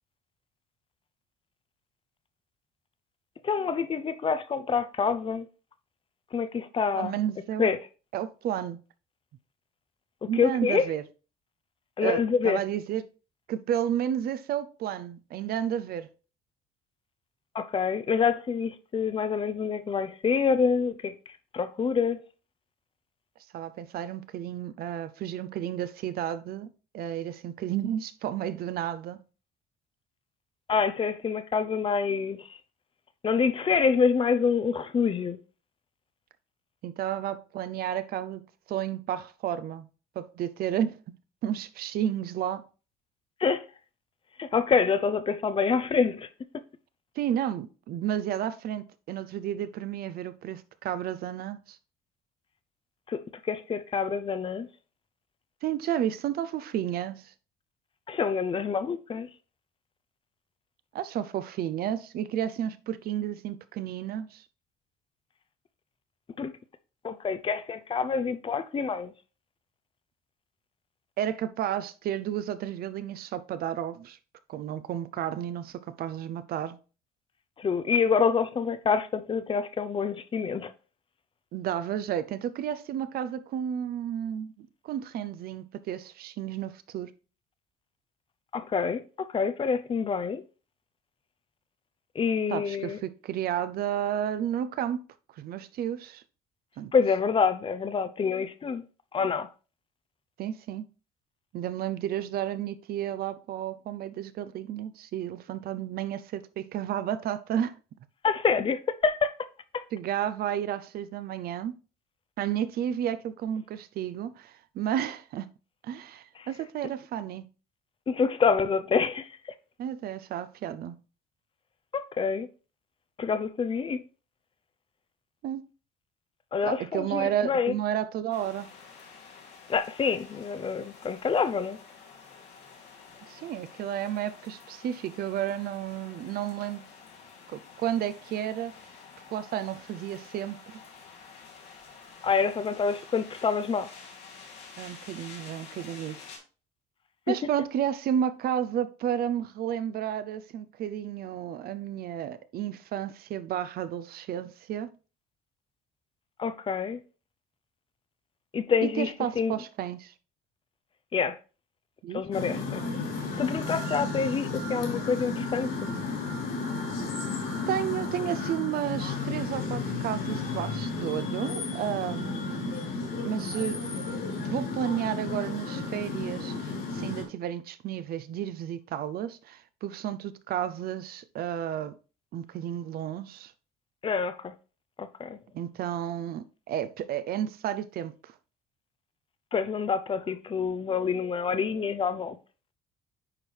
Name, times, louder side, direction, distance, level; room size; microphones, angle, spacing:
voice 1, 3.4-5.5 6.3-7.2 7.6-7.8 10.2-10.9 12.0-12.6 17.5-22.2 30.7-32.6 33.2-35.4 43.4-43.6 44.4-46.3 53.1-54.7 58.1-59.3 66.4-66.5 67.0-69.1 77.6-80.7 88.5-90.4 92.1-93.0 96.9-98.8 99.1-99.5 108.2-109.3 109.7-109.8 116.4-116.5 118.1-119.5 121.9-122.5 123.2-124.0 126.5-127.7 129.7-131.8 142.2-143.9 147.3-147.4 156.4-157.0 158.5-159.5 161.1-161.4 162.1-162.9 163.4-165.9 184.0-184.5 185.0-185.4 189.5-192.4, left 6 dB, 30° left, 0.6 m, -27 dB
voice 2, 6.9-7.7 8.1-8.8 10.2-11.0 12.0-13.0 13.5-16.1 23.5-29.2 36.8-39.9 40.2-41.0 41.4-42.6 47.2-51.8 55.6-57.3 60.9-64.4 71.2-74.2 74.5-76.8 81.5-87.1 92.5-95.1 95.4-96.2 96.8-96.9 100.4-100.9 101.5-107.8 109.9-111.8 112.4-115.5 115.8-117.4 119.8-121.0 125.4-125.7 126.6-128.7 133.3-136.9 137.5-138.7 139.3-140.8 144.8-146.2 147.3-154.9 158.8-160.1 162.0-162.2 167.7-172.8 173.2-173.8 174.4-181.9 182.3-183.5 185.5-188.3, right 10 dB, 65° right, 0.7 m, -32 dB
sound 1, 128.3-146.4, left 5 dB, 90° left, 2.6 m, -49 dB
The sound of Union Square (New York City), 162.3-177.2, left 3 dB, 65° left, 3.4 m, -33 dB
9.7 x 4.6 x 3.4 m
cardioid pair, 110°, 17 cm